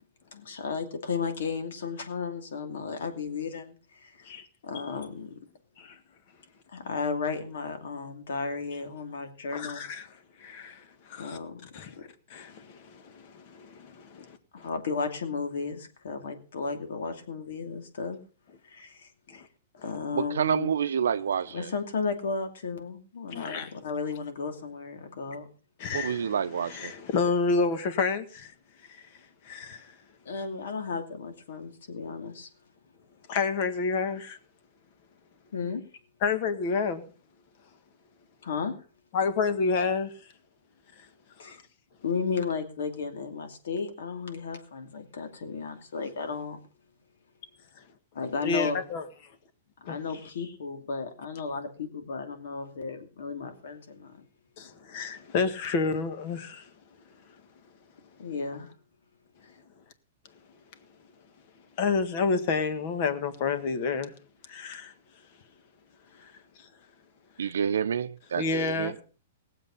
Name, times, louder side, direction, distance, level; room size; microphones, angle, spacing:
voice 1, 0.3-4.3 4.6-5.3 6.7-9.8 11.2-11.7 14.5-18.2 18.6-19.4 19.8-20.7 21.5-25.5 30.2-32.5 35.5-35.8 38.4-38.8 41.4-41.6 42.0-46.6 48.1-48.8 49.8-54.3 58.2-58.7 59.4-59.6, left 5 dB, 75° left, 2.6 m, -34 dB
voice 2, 9.5-10.1 10.4-11.4 11.7-11.9 12.3-14.7 19.3-19.5 23.3-23.7 25.8-28.5 29.4-29.9 33.3-34.4 36.2-37.1 39.1-40.1 41.4-41.6 48.4-49.0 49.9-50.0 54.6-56.7 61.8-64.1 64.5-64.9 66.2-66.3 68.4-69.0, left 4 dB, 45° left, 1.6 m, -29 dB
voice 3, 20.1-21.7 25.9-26.9 67.4-68.9, right 7 dB, 90° right, 0.6 m, -28 dB
18.5 x 7.6 x 5.4 m
hypercardioid pair, 150°, 0 cm